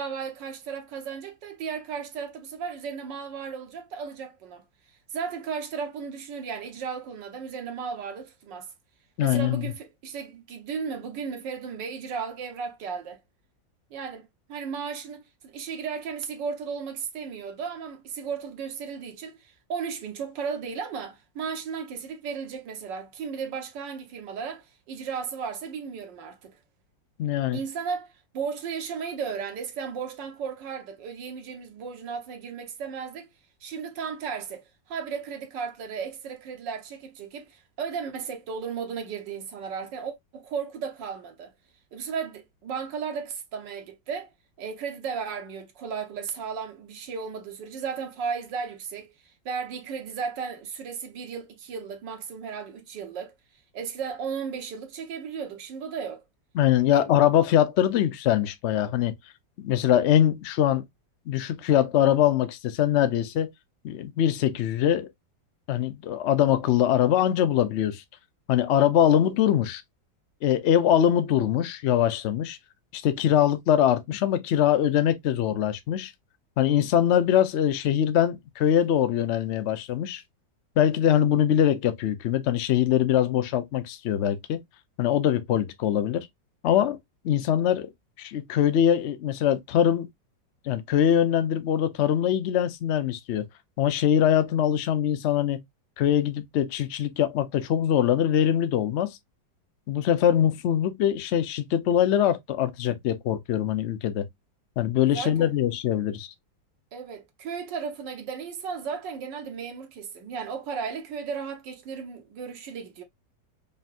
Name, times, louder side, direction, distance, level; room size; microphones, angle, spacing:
voice 1, 0.0-4.6 5.1-8.7 9.2-13.2 13.9-26.6 27.5-33.3 33.6-41.5 41.9-44.3 44.6-49.1 49.4-53.3 53.7-56.2 56.9-57.1 105.0-105.5 106.9-113.0, right 6 dB, 75° right, 1.6 m, -35 dB
voice 2, 9.2-9.7 27.2-27.6 56.6-59.2 59.6-60.8 61.3-63.5 63.8-65.1 65.7-68.0 68.5-69.8 70.4-72.6 72.9-76.1 76.6-80.2 80.8-84.6 85.0-86.3 86.6-87.0 87.2-87.9 88.2-90.1 90.7-93.5 93.8-95.6 96.0-99.2 99.9-104.2 104.8-106.3, left 10 dB, 80° left, 0.6 m, -23 dB
5.3 x 2.8 x 2.4 m
omnidirectional pair, 2.0 m